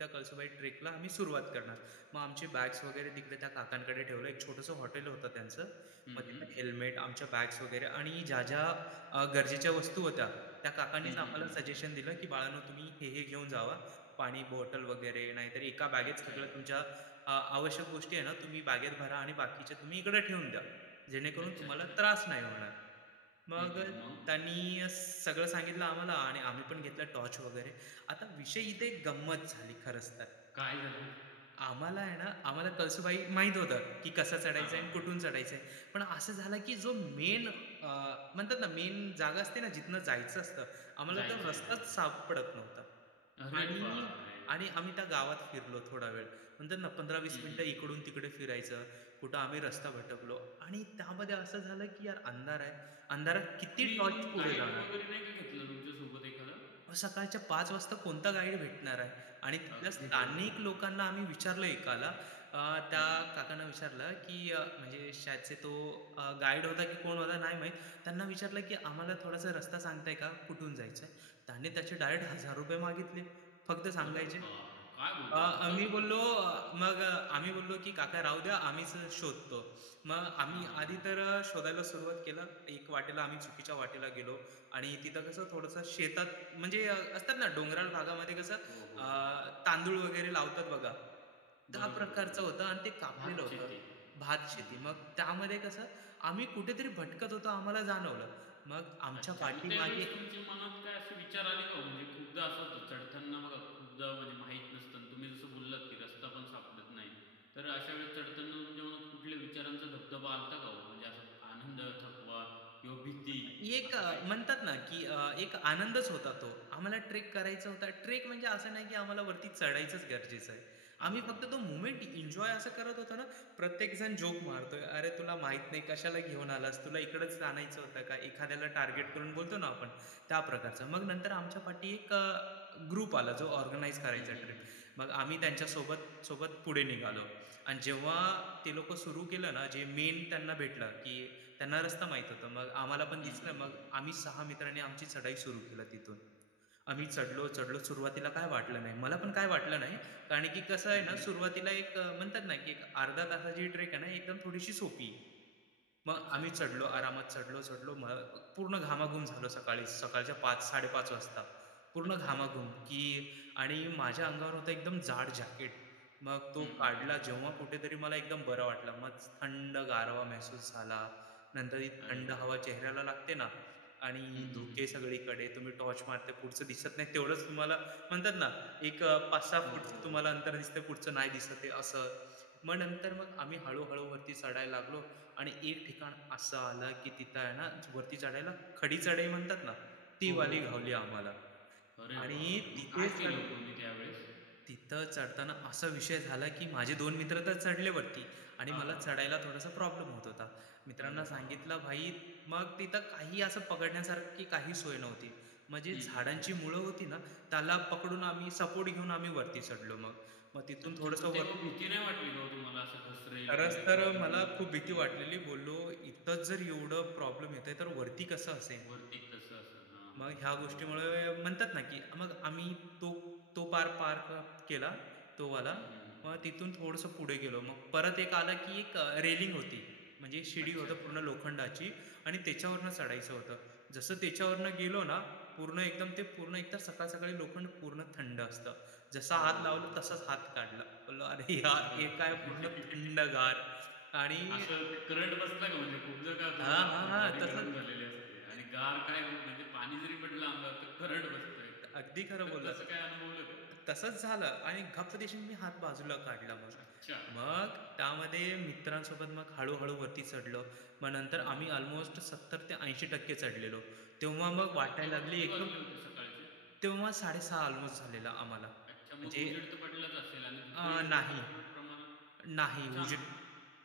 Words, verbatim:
त्या कळसूबाई ट्रेकला आम्ही सुरुवात करणार. मग आमचे बॅग्स वगैरे तिकडे त्या काकांकडे ठेवलं. एक छोटंसं हॉटेल होतं त्यांचं. मग हं, हं. तिथं हेल्मेट, आमच्या बॅग्स वगैरे आणि ज्या ज्या अ, गरजेच्या वस्तू होत्या, त्या हं, काकांनीच हं, आम्हाला हं. सजेशन दिलं, की "बाळांनो, तुम्ही हे, हे घेऊन जावा. पाणी बॉटल वगैरे, नाहीतर एका बॅगेत सगळं अच्छा. तुमच्या अ, आवश्यक गोष्टी आहे ना, तुम्ही बॅगेत भरा आणि बाकीच्या तुम्ही इकडे ठेवून द्या. जेणेकरून अच्छा, तुम्हाला अच्छा. त्रास नाही होणार." हं, मग हं. मग? त्यांनी सगळं सांगितलं आम्हाला आणि आम्ही पण घेतलं टॉर्च वगैरे. आता विषय इथे एक गंमत झाली खरंच तर. काय झालं? आम्हाला आहे ना, आम्हाला कळसूबाई माहीत होतं, की कसं हां, चढायचं आहे आणि हां. कुठून चढायचं आहे. पण असं झालं, की जो मेन म्हणतात ना, मेन जागा असते ना, जिथनं जायचं असतं, आम्हाला तो जायचंय. हां. रस्ताच सापडत नव्हता. अरे आणि बापरे! आणि आम्ही त्या गावात फिरलो थोडा वेळ. म्हणतात ना, पंधरा वीस हं, मिनिटं हं. इकडून तिकडे फिरायचं. कुठं आम्ही रस्ता भटकलो आणि त्यामध्ये असं झालं, की यार अंधार आहे. अंधारात किती तुम्ही टॉर्च मग पुढे गाईड जाणार? वगैरे नाही का घेतलं तुमच्यासोबत एखादा? अहो, सकाळच्या पाच वाजता कोणता गाईड भेटणार आहे? आणि तिथल्या अगदी स्थानिक बरोबर. लोकांना आम्ही विचारलं एकाला, अ, त्या हं, हं. काकांना विचारलं, की अ, म्हणजे शायदचे तो अ, गाईड होता की कोण होता नाही माहीत. त्यांना विचारलं, की "आम्हाला थोडासा रस्ता सांगताय का? कुठून जायचंय?" त्याने त्याचे डायरेक्ट ₹एक हजार मागितले. फक्त अरे सांगायचे. बापरे! काय अ, बोलता? आम्ही बोललो ₹एक हजार? अ, मग अ, आम्ही बोललो, की "काका राहू द्या, आम्हीच शोधतो." मग आम्ही हां, हां, आधी हां. तर अ, शोधायला सुरुवात केलं. एक वाटेला आम्ही चुकीच्या वाटेला गेलो आणि तिथं कसं थोडंसं शेतात म्हणजे अ, असतात ना डोंगराळ भागामध्ये कसं हो, अ, हो. तांदूळ वगैरे लावतात बघा. त्या बरोबर, प्रकारचं बरोबर. होतं आणि ते कापलेलं होतं. भातशेती. भात हं, शेती. हं. मग त्यामध्ये कसं आम्ही कुठेतरी भटकत होतो आम्हाला जाणवलं. मग आमच्या अच्छा. मग पाठीमागे त्यावेळेस तुमच्या मनात काय असे विचार आले का हो? म्हणजे खूपदा असं होतं चढताना बघा खूपदा म्हणजे माहीत नसतं आणि तुम्ही जसं बोललात, की रस्ता पण सापडत नाही. तर अशा वेळेस चढताना तुमच्या मनात कुठल्या विचारांचा धबधबा आलता का हो? म्हणजे असा आनंद, थकवा किंवा भीती एक असं अ, काही? म्हणतात ना, की अ, एक आनंदच होता तो. आम्हाला ट्रेक करायचा होता. ट्रेक म्हणजे असं नाही, की आम्हाला वरती चढायचंच गरजेचं आहे. हो, आम्ही फक्त हो. तो मोमेंट एन्जॉय असं करत होतो ना, प्रत्येकजण जोक मारतोय. "अरे, तुला माहीत नाही कशाला घेऊन आलास? तुला इकडंच आणायचं होतं का?" एखाद्याला टार्गेट हां, करून हां. बोलतो ना आपण, त्या प्रकारचं. मग नंतर आमच्या पाठी एक ग्रुप आला, जो ऑर्गनाइज हं, करायचा हं, ट्रिप. हं. मग आम्ही त्यांच्या सोबत सोबत पुढे निघालो आणि जेव्हा ते लोकं सुरू केलं ना, जे मेन त्यांना भेटलं, की त्यांना रस्ता माहीत होता. मग आम्हाला पण हं, दिसलं. हं, मग हं. आम्ही सहा मित्रांनी आमची चढाई सुरू केलं तिथून. आम्ही अच्छा, चढलो, अच्छा. चढलो. सुरुवातीला काय वाटलं नाही. मला पण काय वाटलं नाही. कारण की कसं आहे हं, ना, हं. सुरुवातीला एक अ, म्हणतात ना, की एक अर्ध्या तासाची ट्रेक आहे ना, एकदम थोडीशी सोपी आहे. मग अच्छा, आम्ही अच्छा. चढलो, आरामात चढलो, चढलो. मग पूर्ण घामाघूम झालो सकाळी, सकाळच्या पाच साडे पाच वाजता. पूर्ण अच्छा. घामाघूम, की आणि माझ्या अंगावर होतं एकदम जाड जॅकेट. मग तो हं, हं, हं. काढला जेव्हा कुठेतरी मला एकदम बरं वाटलं. मग थंड गारवा महसूस झाला. नंतर ती अरे थंड वाह! हवा चेहऱ्याला लागते ना आणि हं, हं, हं. धुके सगळीकडे. तुम्ही टॉर्च मारते, पुढचं दिसत नाही. तेवढंच तुम्हाला म्हणतात ना, एक अ, पाच सहा हो, फूटचं हो, हो. तुम्हाला अंतर दिसतंय, पुढचं नाही दिसत आहे असं. मग नंतर मग आम्ही हळू वरती चढायला लागलो आणि एक ठिकाण असं आलं, की तिथं आहे ना, वरती चढायला खडी चढाई म्हणतात ना, ती हो, वाली हो. घावली आम्हाला अरे आणि बापरे! मग तिथे काय केलं चढ हो तुम्ही त्यावेळेस? तिथं चढताना असा विषय झाला, की माझे दोन मित्र तर चढले वरती आणि हां, मला हां. चढायला थोडासा प्रॉब्लेम होत होता. अरे मित्रांना सांगितलं, बापरे! "भाई." मग तिथं काही असं पकडण्यासारखी काही सोय नव्हती. मग जी हं, हं, हं. झाडांची मुळं होती ना, त्याला पकडून आम्ही सपोर्ट घेऊन आम्ही वरती चढलो मग. मग तिथून अच्छा. मग थोडंसं वर तेव्हा भीती नाही वाटली का हो तुम्हाला असं घसरेल खरंच वगैरे तर किंवा मला तुम्ही खूप भीती हं. वाटलेली. बोललो, "इथंच जर एवढं प्रॉब्लेम येतंय, तर वरती कसं असेल?" वरती कसं असेल? मग हां, ह्या बरोबर. गोष्टीमुळे म्हणतात ना, की मग आम्ही तो तो पार पार क केला, तो वाला. हं, हं, हं. मग तिथून थोडंसं पुढे गेलो. मग परत एक आला, की एक रेलिंग होती. म्हणजे शिडी अच्छा, होतं पूर्ण अच्छा. लोखंडाची आणि त्याच्यावरनं चढायचं होतं. जसं त्याच्यावरनं गेलो ना, पूर्ण एकदम ते पूर्ण एकतर सकाळ-सकाळी लोखंड पूर्ण थंड असतं. जसा हो, हात लावला हो. तसाच हात काढला. बोललो, "अरे यार, अरे हे काय पूर्ण बापरे! थंडगार." आणि असं ते करंट बसला का म्हणजे खूपदा काय होतं हां, बघा हां, आपली हां. बॉडी तसंच गरम झालेली असते आणि गार काय म्हणजे पाणी जरी पडलं अंगावर तर करंट बसतो एकदम. अगदी खरं तर बोललात. तसं काय अनुभवलं का? तसंच झालं आणि गप्प देशील मी हात बाजूला काढला मग. अच्छा. मग त्यामध्ये मित्रांसोबत मग हळू-हळू वरती चढलो. मग नंतर हं, आम्ही हं. अल्मोस्ट सत्तर ते ऐंशी टक्के चढलेलो. तेव्हा मग अच्छा. वाटायला तेव्हा लागली किती एकदम. वाजले होते सकाळचे? तेव्हा साडे सहा ऑलमोस्ट झालेला आम्हाला. अच्छा. मग म्हणजे उजेड तर पडलाच असेल आणि धुकंही अ, होतं नाही, भरपूर प्रमाणात? नाही. अच्छा. उजेड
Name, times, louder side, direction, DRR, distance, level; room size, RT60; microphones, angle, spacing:
voice 1, 0.0-5.7 6.2-6.3 6.5-8.8 9.1-10.3 10.6-13.8 14.2-20.6 21.1-22.7 23.5-23.9 24.3-30.3 31.6-42.9 43.5-44.1 44.5-46.3 46.6-52.7 53.1-54.8 56.9-70.9 71.2-73.3 73.7-74.4 75.3-84.4 84.7-91.0 91.7-93.7 94.1-98.3 98.6-100.1 113.6-132.4 132.7-141.3 141.6-146.2 146.9-155.2 156.1-161.5 161.9-165.7 166.2-169.1 169.4-171.1 171.5-173.5 174.0-178.5 178.8-179.7 180.0-185.0 185.4-189.8 190.2-191.4 192.1-193.3 194.7-202.1 202.4-205.3 205.7-211.5 213.5-218.8 220.2-223.2 223.5-225.0 225.4-225.8 226.2-229.8 230.2-233.6 233.9-235.3 235.6-243.6 244.1-244.7 246.6-247.7 251.9-252.7 253.9-265.7 266.8-268.7 269.2-269.5 270.7-271.5 272.4-273.2, right 5 dB, 85° right, 9 dB, 0.6 m, -39 dB
voice 2, 6.1-6.5 11.0-11.6 16.0-16.4 21.6-22.0 23.6-24.2 28.8-28.9 30.5-31.2 34.6-34.9 41.1-41.8 43.4-44.4 47.3-47.6 53.7-56.6 59.7-60.4 62.9-63.2 74.0-74.6 74.9-76.1 80.5-80.8 88.7-89.1 91.7-92.4 93.1-93.8 94.5-94.7 99.1-107.1 107.5-112.5 112.8-113.5 114.1-114.2 121.0-121.3 128.9-129.4 134.1-134.6 143.2-143.8 147.0-147.1 150.9-151.3 156.3-156.4 162.2-162.3 166.6-167.1 172.0-172.4 174.3-174.8 179.6-180.2 190.2-190.8 192.0-194.2 198.7-199.0 201.0-201.6 205.9-206.3 210.8-215.1 218.8-221.1 225.7-226.1 230.6-231.2 239.3-239.7 241.8-242.1 242.4-242.8 244.5-251.7 252.4-253.6 256.7-257.2 261.4-261.7 264.8-266.5 269.1-272.1 272.9-273.2, left 2 dB, 70° left, 0 dB, 1.7 m, -45 dB
16.0 x 14.0 x 3.0 m, 2.1 s
head